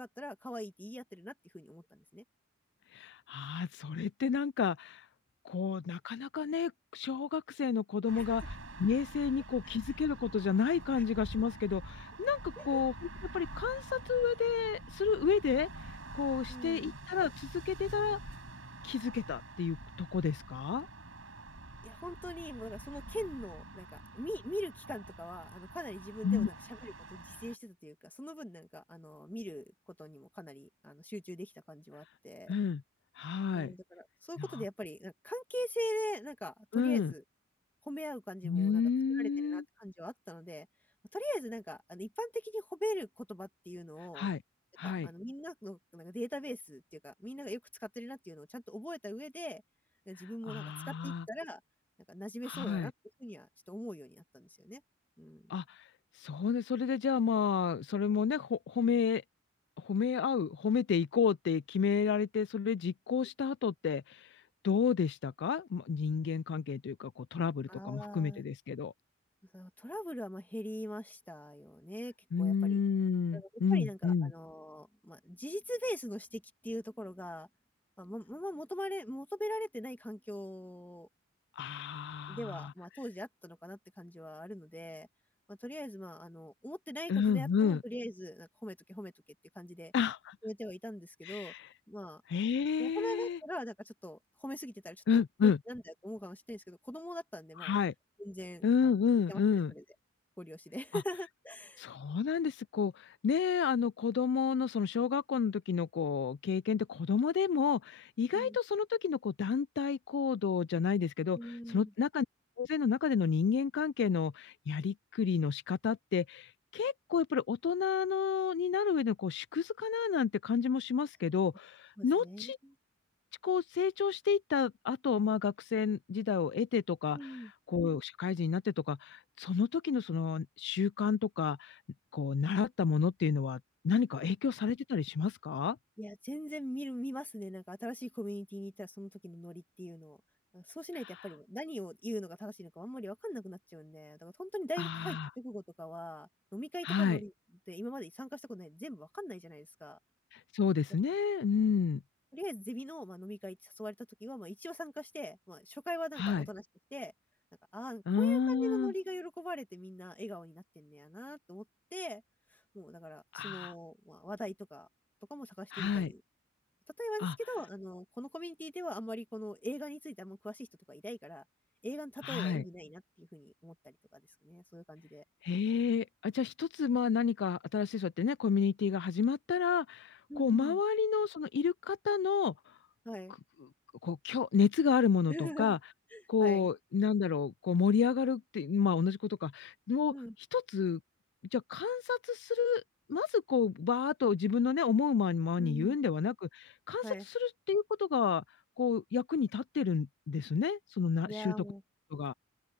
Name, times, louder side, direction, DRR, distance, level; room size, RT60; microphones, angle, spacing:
voice 1, 0.0-2.2 8.2-8.3 9.6-9.8 12.6-12.8 16.5-16.9 21.8-23.9 24.1-29.6 30.0-32.5 33.5-37.2 37.9-38.8 39.1-40.7 41.1-44.3 44.8-49.6 50.1-51.6 52.1-52.9 53.2-54.8 55.2-55.5 67.7-68.4 69.5-72.1 72.4-72.8 73.3-77.5 78.0-81.1 82.3-85.1 85.5-89.1 89.6-89.9 90.4-91.5 91.9-92.2 92.8-97.8 98.2-99.4 99.7-99.8 100.4-101.8 108.3-108.6 111.3-111.9 122.0-122.7 127.1-127.5 136.0-140.2 140.5-147.3 147.7-150.0 152.3-153.9 154.2-156.6 156.9-157.1 157.7-161.6 161.9-162.2 162.7-164.9 165.3-166.2 167.0-171.4 171.8-175.2 180.3-180.8 183.1-183.3 185.3-185.8 186.1-186.7 190.1-190.3 195.6-196.0 197.0-197.3 201.2-201.8, equal, 10° left, 1.9 m, -42 dB
voice 2, 2.9-5.1 5.4-12.9 13.3-18.2 18.8-20.9 26.2-26.5 32.5-32.8 33.2-33.7 34.6-34.7 36.7-37.1 38.4-39.6 44.1-44.4 44.8-45.1 50.2-51.3 52.5-52.9 55.5-55.9 56.2-59.2 59.8-64.4 64.6-68.9 72.3-74.3 81.6-82.7 87.1-87.8 89.9-90.4 91.2-91.7 92.3-93.4 95.1-95.6 97.6-97.9 98.6-99.7 100.9-101.0 101.8-112.3 112.6-122.6 123.4-127.4 127.7-131.8 132.1-135.8 144.8-145.3 146.8-147.2 150.3-152.0 156.2-156.5 158.1-158.9 163.3-163.7 165.7-166.1 167.2-167.4 172.2-172.6 175.4-182.5 184.0-185.8 186.3-190.1 190.5-191.0 191.5-192.8 193.1-198.4 198.8-201.5 202.1-202.3, left 6 dB, 60° left, 0.3 m, -31 dB
sound 1, 8.1-27.6, right 2 dB, 80° right, 7.0 m, -47 dB
open air
head